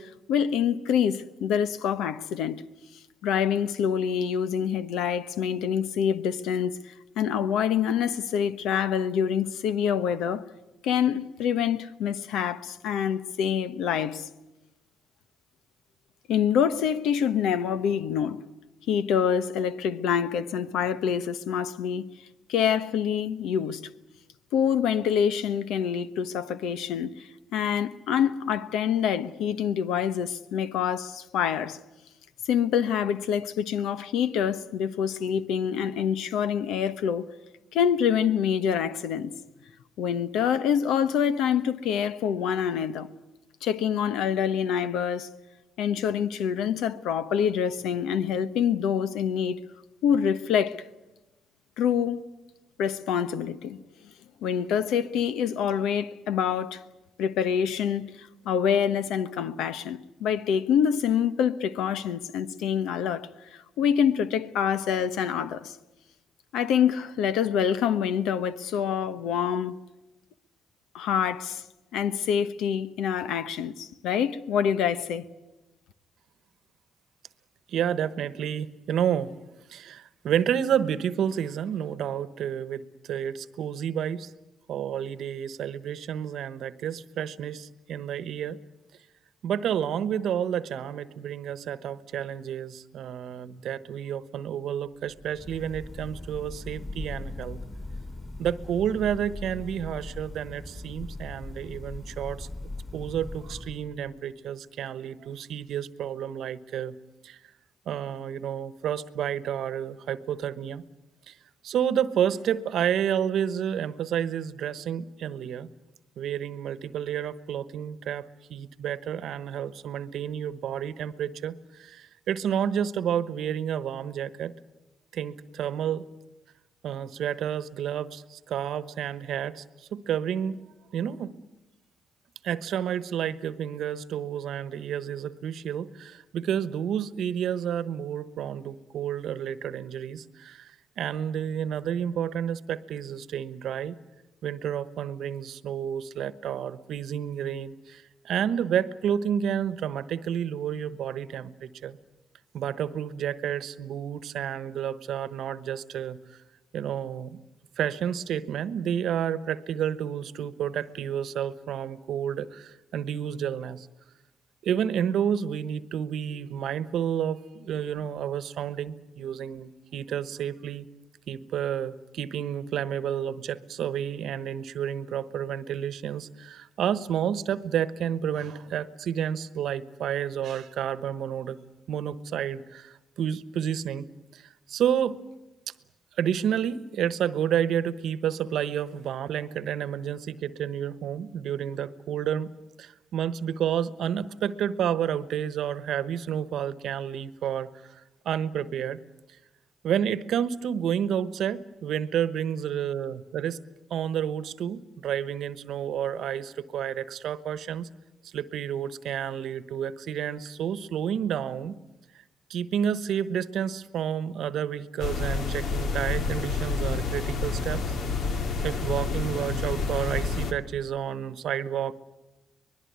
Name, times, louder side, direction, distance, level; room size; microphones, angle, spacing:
voice 1, 0.0-2.6 3.2-10.4 10.8-14.3 16.3-18.4 18.9-22.1 22.5-23.8 24.5-31.8 32.4-37.3 37.7-39.3 40.0-43.1 43.6-45.3 45.8-49.6 50.0-50.9 51.8-52.2 52.8-53.8 54.4-56.8 57.2-65.7 66.5-69.7 70.9-71.6 71.9-75.3, left 8 dB, 90° left, 1.0 m, -26 dB
voice 2, 77.7-79.3 79.7-84.3 84.7-88.6 89.4-97.6 98.4-102.5 102.9-106.9 107.2-107.4 107.9-110.8 111.3-111.4 111.6-115.7 116.2-124.5 125.1-126.0 126.8-130.6 130.9-131.3 132.4-143.9 144.4-152.0 152.5-156.2 156.7-157.4 157.8-163.9 164.6-170.9 171.3-181.6 181.9-184.1 184.3-185.2 186.2-192.5 192.8-199.0 199.8-203.6 203.9-207.9 208.2-211.8 212.5-217.9 218.6-221.9, right 9 dB, 75° right, 1.1 m, -30 dB
sound 1, 95.0-104.2, left 2 dB, 30° left, 7.4 m, -40 dB
sound 2, 215.0-220.5, left 4 dB, 70° left, 2.1 m, -29 dB
24.5 x 21.0 x 9.5 m
cardioid pair, 90°, 0 cm